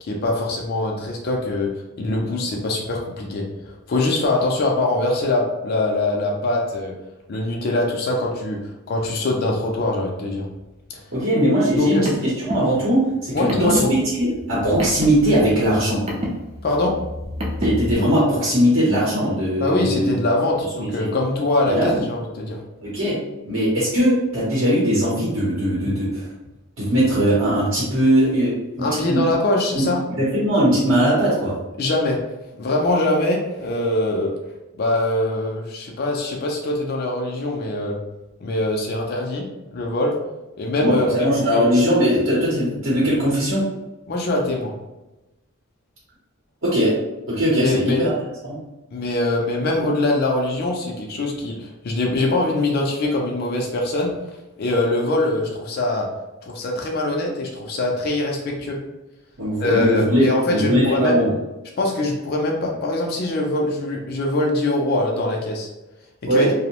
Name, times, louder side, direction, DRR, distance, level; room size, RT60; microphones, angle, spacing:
voice 1, 0.0-1.7 2.0-6.9 7.3-8.6 8.9-10.5 11.8-12.1 13.3-13.9 16.6-17.0 19.6-22.6 28.8-30.0 31.8-32.2 32.6-34.3 34.8-38.0 38.4-40.1 40.6-41.1 41.5-41.6 44.1-44.7 47.5-48.1 48.9-54.1 54.6-56.1 56.4-58.8 59.6-61.2 61.8-65.7 66.3-66.5, left 2 dB, 45° left, -1 dB, 0.4 m, -23 dB
voice 2, 11.1-16.0 17.6-20.1 20.8-21.1 21.7-22.0 22.8-23.2 23.5-26.2 26.8-29.2 29.7-31.5 40.8-43.7 46.6-46.9 47.3-48.1 48.4-48.6 59.4-61.3 66.3-66.5, equal, 55° right, -7 dB, 0.8 m, -20 dB
Car, 11.7-17.9, equal, 25° right, 0.4 m, -29 dB
2.6 x 2.0 x 2.9 m, 1.0 s
head